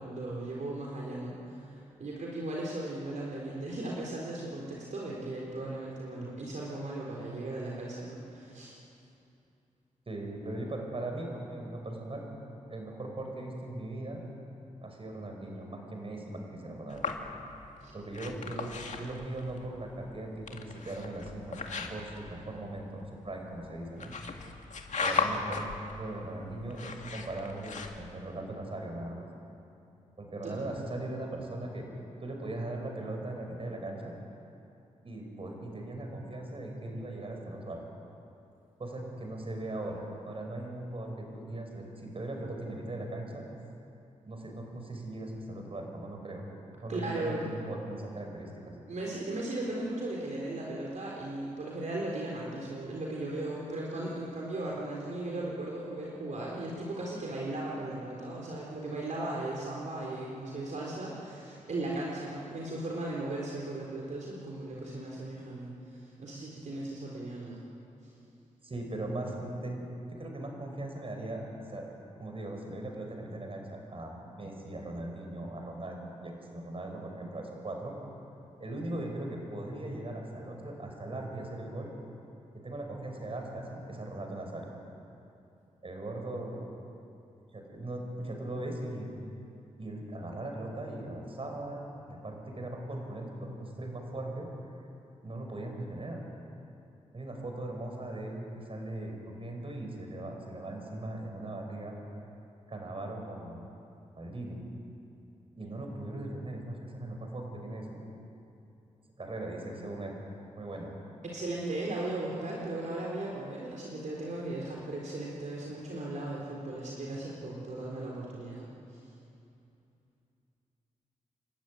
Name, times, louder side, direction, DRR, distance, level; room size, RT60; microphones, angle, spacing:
voice 1, 0.0-8.8 17.8-17.9 25.0-25.2 30.4-30.5 46.9-47.5 48.9-67.6 111.2-119.0, right 2 dB, 65° right, -3 dB, 4.0 m, -37 dB
voice 2, 10.1-12.3 12.7-14.2 14.8-17.0 17.9-24.1 24.9-29.3 30.2-31.8 32.2-34.1 35.0-37.8 38.8-43.4 44.2-46.5 46.8-48.8 68.6-69.9 70.1-71.4 71.7-71.9 72.2-77.9 78.6-81.9 82.5-84.7 85.8-86.7 87.5-89.1 89.8-94.5 95.2-96.2 97.1-101.9 102.7-103.7 104.2-104.6 105.6-108.1 109.2-110.2 110.6-110.9, right 1 dB, 45° right, 2 dB, 5.6 m, -39 dB
sound 1, 16.9-28.4, left 4 dB, 60° left, 2.1 m, -38 dB
29.5 x 12.5 x 9.5 m, 2.8 s
cardioid pair, 60°, 14 cm